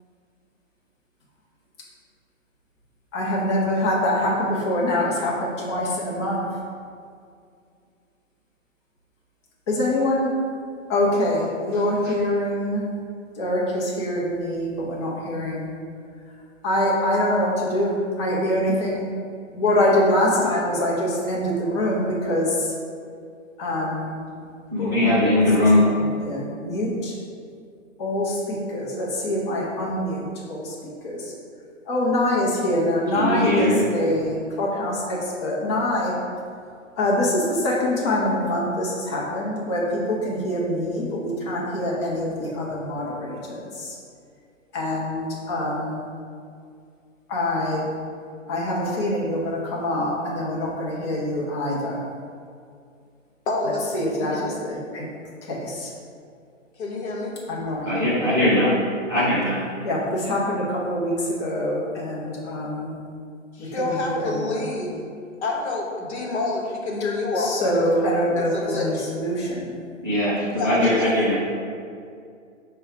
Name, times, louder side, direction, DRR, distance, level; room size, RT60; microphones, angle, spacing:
voice 1, 3.1-6.4 9.7-10.3 10.9-12.8 13.4-15.7 16.6-19.0 19.5-22.7 23.6-24.2 24.8-25.1 25.3-25.7 26.0-27.1 28.0-31.3 31.9-36.1 37.0-44.0 44.7-46.0 47.3-47.8 48.5-52.0 53.9-55.1 55.4-55.9 57.5-58.3 59.8-62.9 63.6-64.7 67.4-69.8, left 1 dB, 20° left, -5 dB, 0.7 m, -25 dB
voice 2, 24.7-25.8 33.1-33.8 57.8-58.8 59.1-59.6 70.0-71.4, left 1 dB, 20° right, -10 dB, 0.3 m, -20 dB
voice 3, 53.5-54.6 56.8-57.4 63.5-65.0 65.4-69.1 70.4-71.3, left 2 dB, 55° left, -1 dB, 1.0 m, -28 dB
4.8 x 2.3 x 4.7 m, 2.3 s
hypercardioid pair, 150°, 40 cm